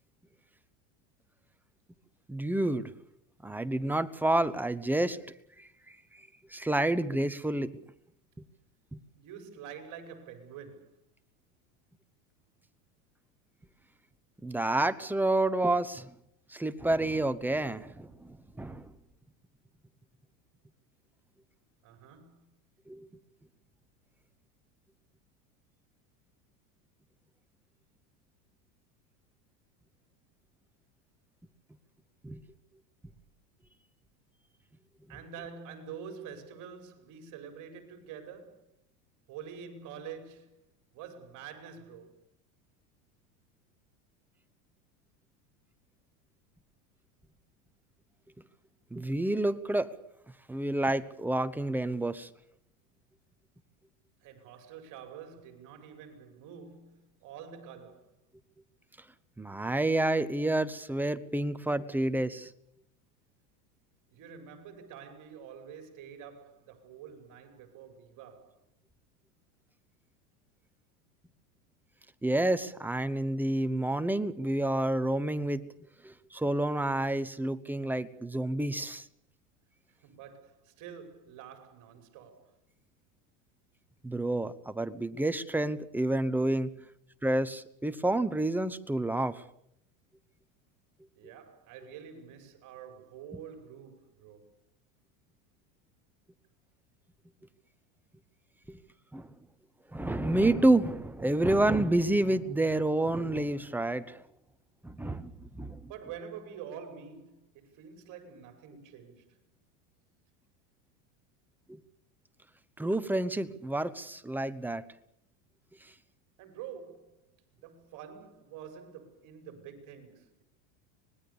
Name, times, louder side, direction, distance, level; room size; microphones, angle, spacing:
voice 1, 2.3-2.9 3.4-5.2 5.6-5.7 6.5-7.7 8.9-9.0 14.4-16.1 16.5-18.9 22.9-23.1 32.2-32.4 48.9-49.9 50.5-52.3 59.4-62.5 72.2-75.7 76.0-79.1 84.0-86.7 87.2-89.4 98.7-98.8 99.1-99.3 99.9-104.2 104.8-105.9 112.8-114.8, right 1 dB, 5° right, 0.9 m, -29 dB
voice 2, 9.2-11.0 21.8-22.4 35.1-38.7 39.3-42.2 54.2-58.2 64.1-68.6 80.0-82.5 91.2-94.5 105.8-109.4 116.4-117.2 117.5-120.4, right 7 dB, 45° right, 6.0 m, -47 dB
25.5 x 20.5 x 7.1 m
supercardioid pair, 130°, 41 cm